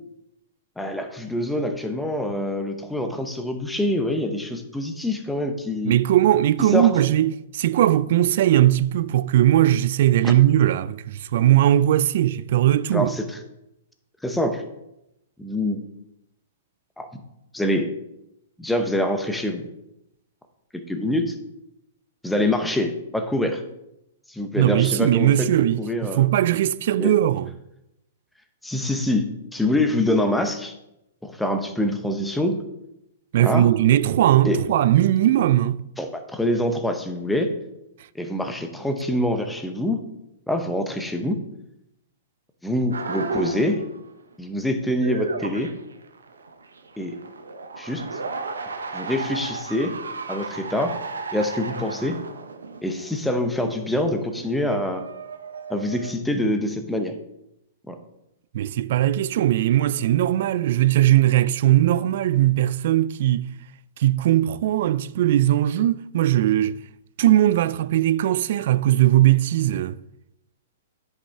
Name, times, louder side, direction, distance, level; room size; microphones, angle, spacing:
voice 1, 0.8-6.0 6.7-6.9 10.2-10.3 12.9-13.4 14.2-14.6 15.4-15.8 17.0-17.1 17.5-17.9 18.6-19.7 20.9-21.3 22.2-23.6 24.3-25.5 25.8-26.2 27.0-27.1 28.6-30.7 31.2-32.6 33.4-33.7 34.4-34.6 36.0-37.6 38.2-40.0 40.5-41.4 42.6-43.8 44.4-45.7 47.0-47.2 47.8-48.1 48.9-50.0 50.3-51.0 51.3-52.2 52.8-55.0 55.7-57.1 57.9-58.0, left 1 dB, 5° left, 0.9 m, -25 dB
voice 2, 5.8-13.1 24.6-27.5 33.3-35.8 58.5-63.4 64.0-66.8 67.2-70.0, right 13 dB, 60° right, 0.4 m, -19 dB
sound 1, 42.9-44.1 44.5-56.1, right 4 dB, 80° right, 0.8 m, -34 dB
9.7 x 5.6 x 3.5 m
hypercardioid pair, 115°, 0 cm